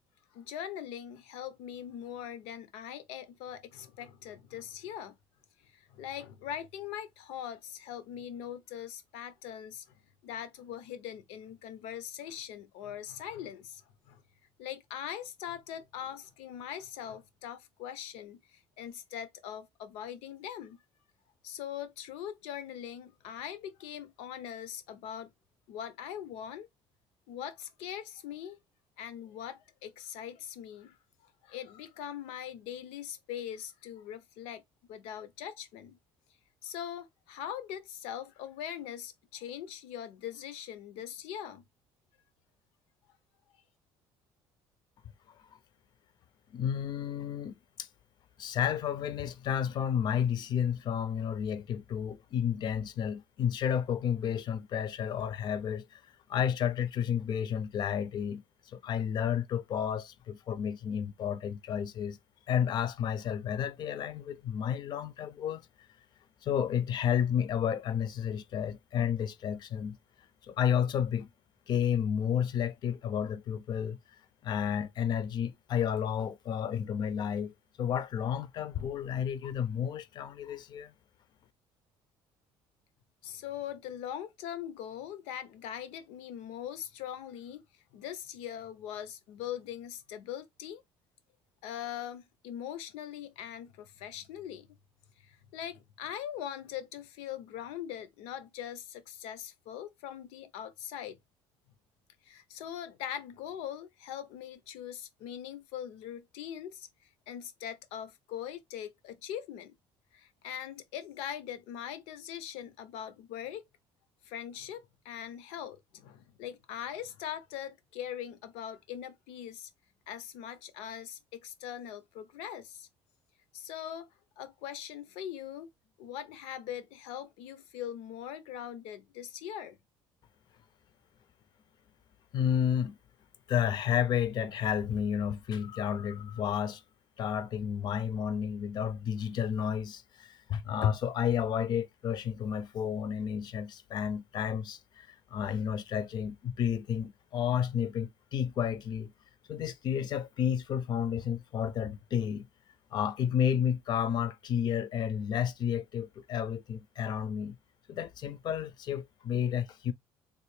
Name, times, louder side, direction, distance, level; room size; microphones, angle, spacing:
voice 1, 0.3-5.2 5.6-13.8 14.1-14.2 14.6-20.8 21.4-25.3 25.7-26.7 27.3-28.6 29.0-31.0 31.4-34.6 34.9-36.0 36.6-41.6 83.2-87.6 87.9-90.8 91.6-94.7 95.2-101.2 102.2-106.9 107.3-109.7 110.1-113.6 114.2-119.7 120.1-122.9 123.5-124.1 124.4-125.7 126.0-129.8, left 10 dB, 85° left, 0.7 m, -41 dB
voice 2, 46.5-47.9 48.4-56.0 56.3-58.4 58.7-62.2 62.5-65.6 66.4-70.0 70.5-71.3 71.7-74.0 74.4-80.9 132.3-133.0 133.5-136.8 137.2-149.1 149.5-152.5 152.9-157.6 157.9-159.9, left 8 dB, 45° left, 0.5 m, -31 dB
3.4 x 2.5 x 3.1 m
cardioid pair, 135°, 10 cm